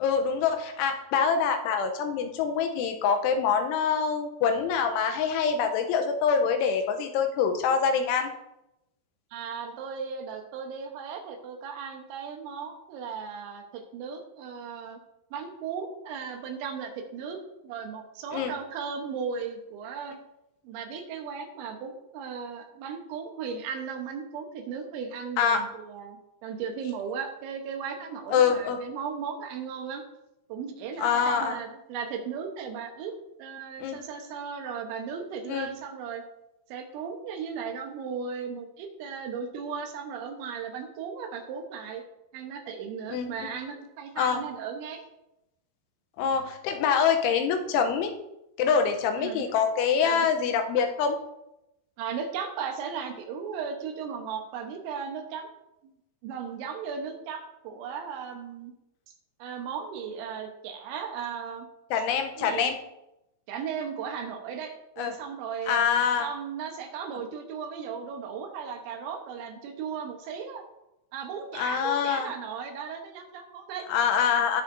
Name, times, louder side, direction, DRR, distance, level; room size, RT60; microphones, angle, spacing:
voice 1, 0.0-8.3 18.3-18.5 25.4-25.6 28.3-28.8 31.0-31.6 33.8-34.0 35.5-35.7 43.1-43.5 44.2-44.4 46.2-48.1 48.6-51.2 61.9-62.8 65.0-65.1 65.7-66.3 71.6-72.3 73.9-74.6, left 6 dB, 85° left, 5 dB, 3.2 m, -25 dB
voice 2, 9.3-15.0 15.3-17.4 17.6-20.2 20.6-30.0 30.5-36.2 36.7-42.0 42.3-45.0 49.2-49.4 50.0-50.3 52.0-55.5 56.2-58.7 59.4-61.7 62.4-62.7 63.5-65.9 66.2-70.6 71.1-73.9, right 6 dB, 75° right, 4 dB, 3.3 m, -36 dB
19.0 x 6.4 x 2.6 m, 0.90 s
omnidirectional pair, 5.5 m